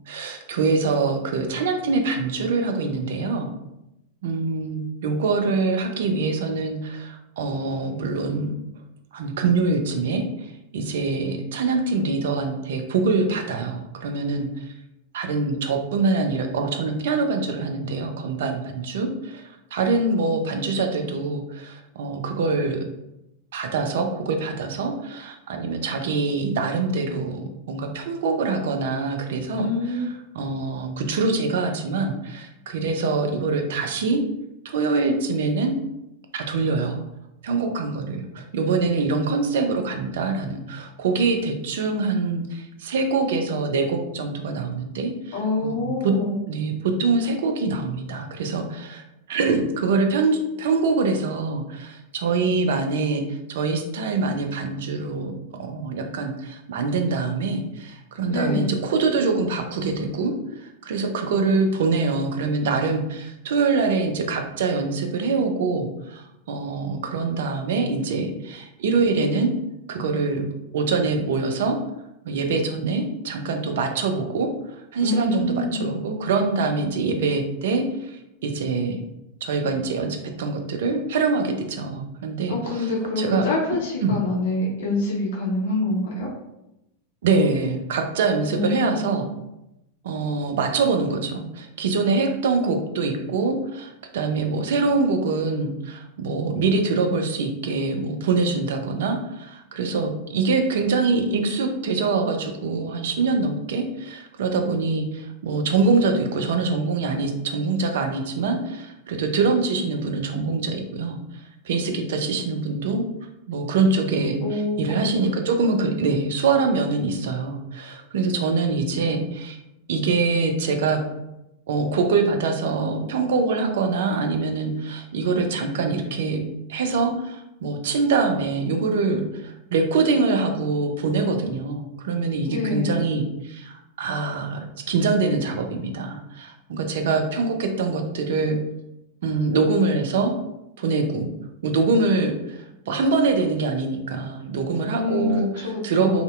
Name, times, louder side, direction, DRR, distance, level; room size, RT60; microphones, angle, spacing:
voice 1, 0.1-3.5 4.2-8.6 9.1-10.2 10.7-14.6 15.1-22.8 23.5-30.1 30.3-34.2 34.6-35.7 36.3-37.0 37.4-46.1 46.5-46.7 47.0-49.0 49.3-60.3 60.6-69.5 69.9-70.4 70.7-71.8 72.3-74.5 74.9-78.2 78.4-79.0 79.4-82.9 83.2-83.5 84.0-84.2 87.2-89.3 90.0-111.2 111.7-113.0 113.5-119.6 119.9-121.0 121.7-126.4 126.7-138.6 139.2-140.3 140.8-141.3 141.6-146.2, right 4 dB, 55° right, 4 dB, 0.3 m, -24 dB
voice 2, 29.6-30.1 45.3-46.4 58.3-58.7 75.0-75.9 82.5-86.3 88.5-89.2 114.4-115.1 132.4-133.0 144.9-145.3 145.6-146.2, left 2 dB, 55° left, -3 dB, 0.7 m, -26 dB
2.6 x 2.0 x 2.3 m, 0.88 s
figure-of-eight pair, 90°, 0 cm